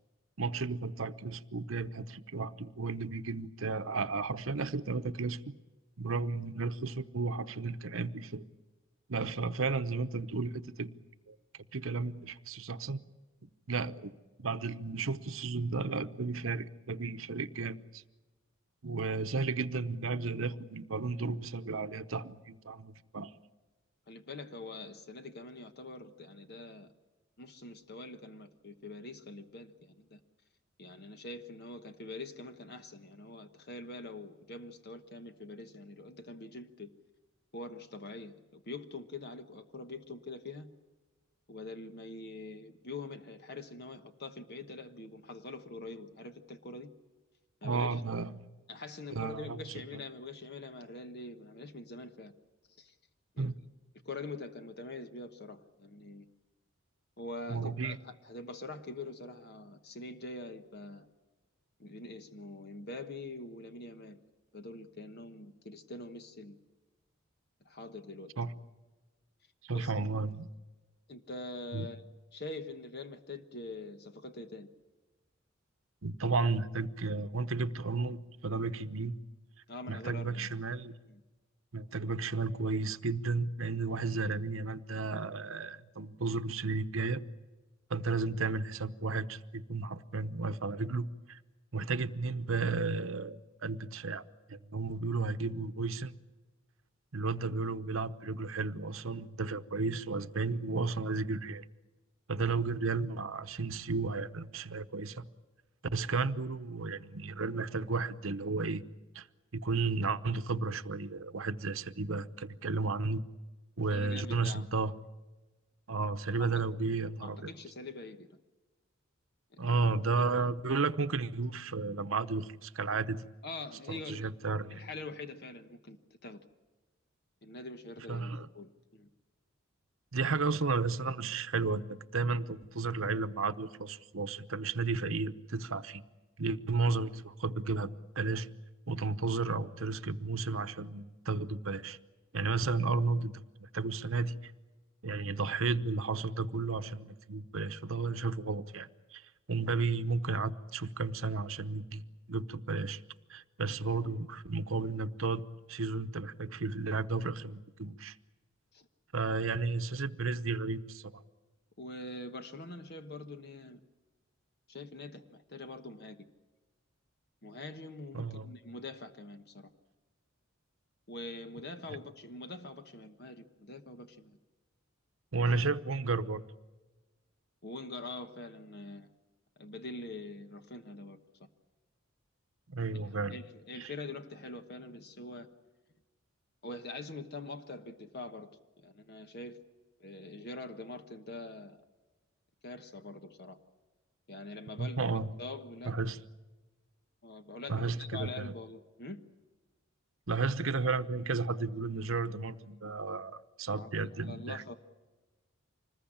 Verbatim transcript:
الماتش اللي فات بتاع الكلاسيكو جايب هاتريك لوحده، هو اللي بيجيب بتاع حرفيا آخر تلاتة كلاسيكو، برغم إن الريال خسر هو حرفيا اللي كان قايم بالفرقة. لا ففعلا زي ما أنت بتقول حتة ال- كان في كلام إن فينيسيوس أحسن. لا، بعد اللي شفته السيزون ده، لا مبابي فارق، مبابي فارق جامد. وسهل جدا إن اللاعب زي ده ياخد البالون دور بسبب العالية بتاعته دي وتعامله في الملعب. خلي بالك هو السنة دي كمان يعتبر يعني ده نص مستواه اللي كان في في باريس. خلي بالك يعني ده، يعني انا شايف ان هو كان في باريس كمان كان احسن. يعني هو تخيل بقى لو جاب مستواه الكامل في باريس، يعني لو انت كان بيجيب كور مش طبيعيه، بيكتم كده عليك الكره، بيكتم كده فيها، وبدل ما ي... بيوهم الح- الحارس ان هو يحطها في البعيده، لا بيقوم حاططها له في القريبه. عارف انت الكره دي ما اه بقاش. ده انا حاسس ان ده الكره دي ما بقاش نفس يعملها، الكلام. ما بقاش يعملها مع الريال. ليه ما عملهاش من زمان فعلا؟ مم. الكره دي مت- كان متميز بيها بصراحه يعني. هو هتبقى ورهيب. هتبقى صراع كبير بصراحه. السنين الجايه هيبقى بين اسمه امبابي ولامين يامال، فدول كأنهم كريستيانو وميسي الحاضر دلوقتي. صح، صح بس والله. انت شايف ان الريال محتاج صفقات ايه تاني؟ طبعا محتاج، وانت جبت ارنولد فده باك يمين. اه، ما انا هقول محتاج باك ارنولد. شمال. محتاج باك شمال كويس جدا، لان واحد زي لامين يامال ده آه، انت منتظره السنين الجايه. فانت لازم تعمل حساب واحد يكون حرفيا واقف على رجله. ومحتاج اتنين بقلب دفاع، يعني هم بيقولوا هيجيبوا بويسن. الواد ده بيقولوا بيلعب برجله حلو اصلا، دافع كويس واسباني، وهو اصلا عايز يجي الريال. فده لو جه الريال مع اسينسيو هيعمل مسؤولية كويسة. بس كمان بيقولوا يعني الريال محتاج واحد اللي هو ايه، يكون عنده خبرة شوية، واحد زي سليبة كان يتكلموا عنه، كلام جامد ده. وجوناثان طه. اه سليبة ده لو جه يا ما نهار أبيض. اعتقدش ساليبا هيجي، لا. اه ده بيقول لك ممكن يجوه في- لما عقده يخلص كالعادة. اه، ايوه. الاستراتيجية بتاع الريال. الحاله الوحيده فعلا ممكن تاخده، النادي مش هيرضى يقول. دي حاجة أصلا أنا بحس إنها مش حلوة، إنك دايما تنتظر اللعيب لما عقده يخلص وخلاص. أنت مش نادي فقير تدفع فيه. ليه معظم الصفقات بتجيبها ببلاش، وتنتظر أو ترسك بموسم عشان تاخده ببلاش؟ يعني مثلا أرنولد أنت كنت محتاجه السنة دي، يعني ضحيت باللي حصل ده كله عشان إنك تجيبه ببلاش، فده أنا شايفه غلط يعني. ومبابي ممكن قعدت تشوف كام سنة عشان يجي جبته ببلاش، بس برضه في المقابل إنك تقعد سيزون أنت محتاج فيه اللاعب ده وفي الآخر ما بتجيبوش. فيعني سياسة بريس دي غريب الصراحة. وبرشلونه انا شايف برضو ان هي شايف ان هي تح- محتاجه برضو مهاجم، مهاجم وممكن اه مدافع كمان بصراحه. ومدافع وباك ش- مدافع وباك شمال، مهاجم مدافع وباك شمال. وانا شايف بونجر برضه. ووينجر، اه فعلا. آه، بديل رافينها ده برضه صح. ايوه فعلا. الف- الفرقه دلوقتي حلوه فعلا، بس هو هو عايزهم يهتموا اكتر بالدفاع برضه. يعني انا شايف آه، جيرارد مارتن ده كارثه برضه بصراحه. يعني لما بالدي اه اتصاب، لا. لاحظت آه، اولاد لاحظت اولاده كده على قلبه فعلا. والله. م? لاحظت كده فعلا في كذا حد بيقول ان جيرارد مارتن ده ساعات على بيقدم على الله ضحك. خالص.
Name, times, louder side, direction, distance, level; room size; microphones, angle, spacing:
voice 1, 0.4-5.4 6.0-8.4 9.1-11.4 11.7-13.0 13.7-14.1 14.4-18.0 18.8-23.3 47.6-48.5 49.1-49.6 53.4-53.5 57.5-58.0 68.4-68.5 69.6-70.5 71.7-71.9 76.0-79.2 79.9-80.9 81.7-87.2 87.9-91.4 91.7-94.2 94.5-96.2 97.1-101.7 102.3-105.2 105.9-108.8 109.1-109.3 109.5-113.2 113.8-114.9 115.9-117.5 119.6-123.2 123.9-124.9 128.1-128.5 130.1-136.0 136.4-137.9 138.2-138.5 138.9-142.0 142.3-143.3 143.6-144.3 145.0-149.2 149.5-152.0 152.3-153.0 153.3-155.4 155.7-158.1 159.1-161.2 168.1-168.5 175.3-176.4 182.7-183.4 183.8-183.9 194.8-195.3 195.9-196.2 197.7-198.5 200.3-204.6, right 4 dB, 80° right, 1.0 m, -33 dB
voice 2, 24.1-26.9 27.4-30.2 30.8-36.9 37.5-40.7 41.5-46.9 47.6-48.0 48.7-52.3 52.8-52.9 53.3-53.5 54.0-56.3 57.2-61.1 61.8-64.2 64.5-66.6 67.6-68.3 69.7-69.9 71.1-72.0 72.3-74.7 79.7-80.6 81.1-81.2 113.8-114.6 116.4-116.8 117.2-118.3 119.5-119.6 120.2-120.3 123.4-124.3 124.5-126.4 127.4-129.1 158.7-158.9 161.8-163.8 164.7-166.3 167.4-169.7 171.1-174.4 175.4-175.5 177.6-179.1 179.6-181.2 183.0-185.5 186.6-188.5 188.8-189.6 190.0-191.8 192.6-193.6 194.3-196.0 197.2-199.2 203.8-204.8, left 2 dB, 55° left, 1.2 m, -44 dB
26.0 x 20.5 x 8.8 m
head